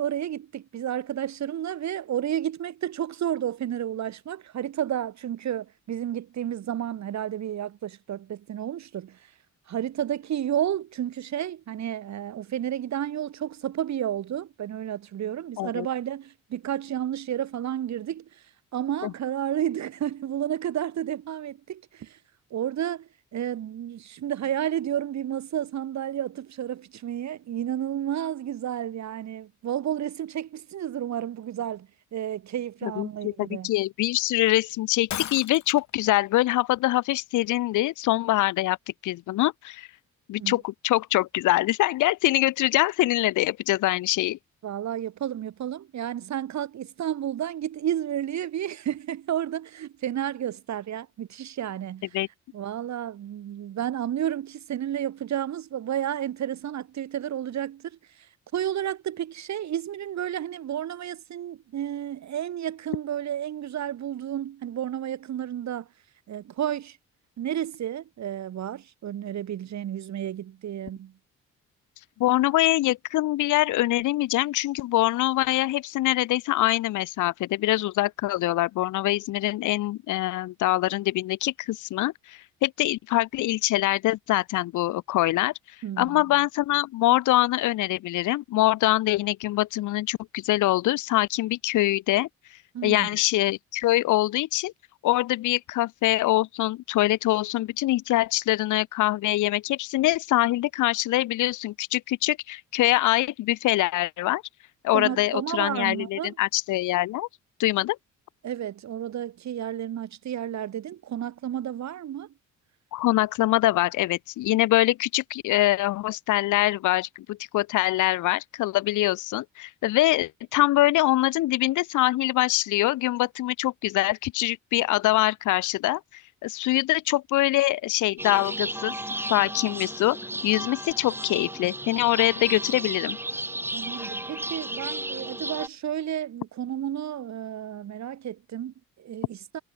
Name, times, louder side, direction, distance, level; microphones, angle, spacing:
voice 1, 0.0-9.2 9.7-18.2 18.7-22.2 22.5-33.7 40.4-40.6 44.6-52.1 52.5-58.0 58.5-65.9 66.3-67.0 67.4-71.1 85.8-86.2 92.7-93.1 104.9-106.3 108.4-112.3 133.7-139.6, right 10 dB, 65° right, 2.8 m, -31 dB
voice 2, 32.8-38.8 39.0-39.9 40.3-44.4 52.1-52.3 72.2-85.5 86.0-92.3 92.8-94.7 95.0-104.4 104.8-107.3 107.6-108.0 112.9-128.9 129.3-130.2 130.4-133.2, left 16 dB, 80° left, 1.0 m, -24 dB
Shatter, 35.1-36.0, left 11 dB, 65° left, 1.9 m, -34 dB
sound 1, 128.2-135.7, right 1 dB, 10° right, 3.8 m, -34 dB
cardioid pair, 90°, 30 cm